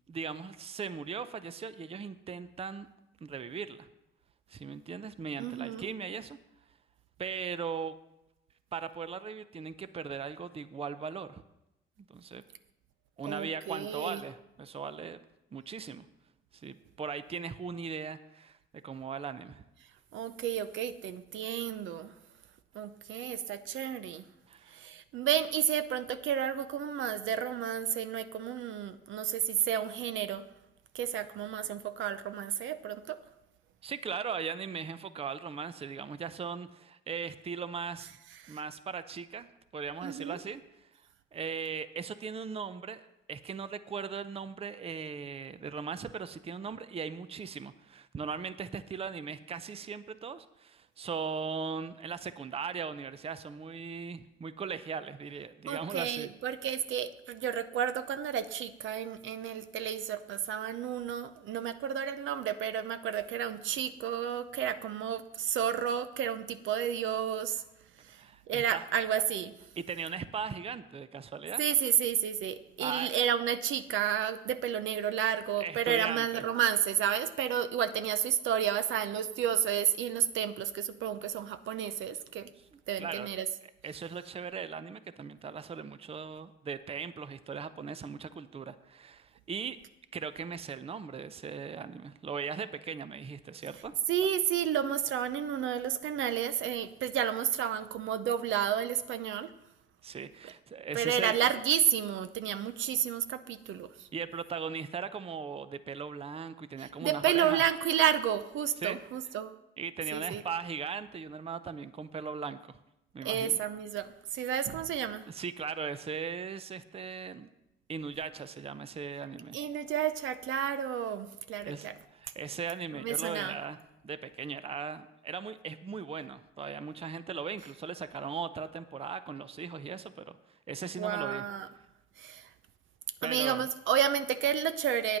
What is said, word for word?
digamos, se murió, falleció y ellos intentan revivirla, ¿sí me entiendes? Mediante uh-huh. la alquimia y eso, pero para poderla revivir tienen que perder algo de igual valor. Entonces, una okay. vida, ¿cuánto vale? Eso vale muchísimo. ¿Sí? Por ahí tienes una idea de cómo va el anime. Ok, ok, te entiendo. Ok, está chévere. Ven, y si de pronto quiero algo como más de romance, no hay como un, no sé si sea un género que sea como más enfocado al romance de pronto. Sí, claro, hay animes enfocados al romance, digamos, ya son eh, estilo más, más para chicas, podríamos uh-huh. decirlo así. Eh, eso tiene un nombre, es que no recuerdo el nombre eh, de romance, pero sí tiene un nombre y hay muchísimos. Normalmente este estilo de animes, casi siempre todos, son en la secundaria o universidad, son muy, muy colegiales, diría, digámoslo okay, así. Porque es que yo recuerdo cuando era chica en, en el televisor pasaban uno, no me acuerdo ahora el nombre, pero me acuerdo que era un chico, que era como zorro, que era un tipo de dios, era algo así. Y tenía una espada gigante, de casualidad. Sí, sí, sí, sí, sí. Y Ay. era una chica de pelo negro largo, Estudiante. pero era más de romance, ¿sabes? Pero igual tenía su historia basada en los dioses y en los templos, que supongo que son japoneses, que deben claro, tener eso. Eso es lo chévere del anime, que también te habla sobre mucho de templos, historias japonesas, mucha cultura. Y creo que me sé el nombre de ese anime. Lo veías de pequeña, me dijiste, ¿cierto? Sí, sí, lo mostraban en uno de los canales. Eh, pues ya lo mostraban como doblado al español. Sí. Pero era el... larguísimo, tenía muchísimos capítulos. Y el protagonista era como de pelo blanco y tenía como... De pelo orejas... blanco y largo, justo, ¿Sí? justo. Y tenía sí, una sí. espada gigante y un hermano también con pelo blanco. Esa misma. ¿Sí sabes cómo se llama? Sí, claro, ese es este... Inuyasha se llama ese anime. Inuyasha, claro, claro, es, claro. Ese anime Me yo lo veía de pequeño, era, era muy, es muy bueno. Todavía mucha gente lo ve, incluso le sacaron otra temporada con los hijos y eso, pero ese sí wow. no me lo vi. Pero... A mí, digamos, obviamente que lo chévere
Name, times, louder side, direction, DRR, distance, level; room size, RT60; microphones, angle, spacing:
voice 1, 0.1-2.9 3.2-3.9 4.5-6.4 7.2-7.9 8.7-11.4 12.1-12.4 13.2-15.2 15.5-16.1 16.5-18.6 18.8-19.6 24.5-24.8 33.8-38.1 38.5-39.5 39.7-40.9 41.3-56.3 68.1-68.8 69.8-71.7 72.8-73.2 75.6-76.4 82.7-83.3 83.8-89.8 90.1-94.0 100.0-101.4 104.1-107.6 108.8-109.0 109.8-112.8 113.1-113.6 115.3-117.5 117.9-119.6 121.6-131.4 133.2-133.7, right 6 dB, 30° right, 13 dB, 0.6 m, -39 dB
voice 2, 5.4-5.9 13.2-14.2 20.1-22.1 22.7-24.2 24.7-30.5 30.9-33.2 38.4-38.6 40.0-40.4 55.7-67.6 68.0-69.6 71.6-82.5 82.9-83.5 94.1-99.5 100.9-104.1 106.8-109.6 110.1-110.4 113.2-115.3 119.5-121.9 122.9-123.6 131.0-131.7 132.2-132.5 133.2-135.2, right 9 dB, 75° right, 12 dB, 0.7 m, -31 dB
9.2 x 8.5 x 5.4 m, 0.91 s
cardioid pair, 90°, 20 cm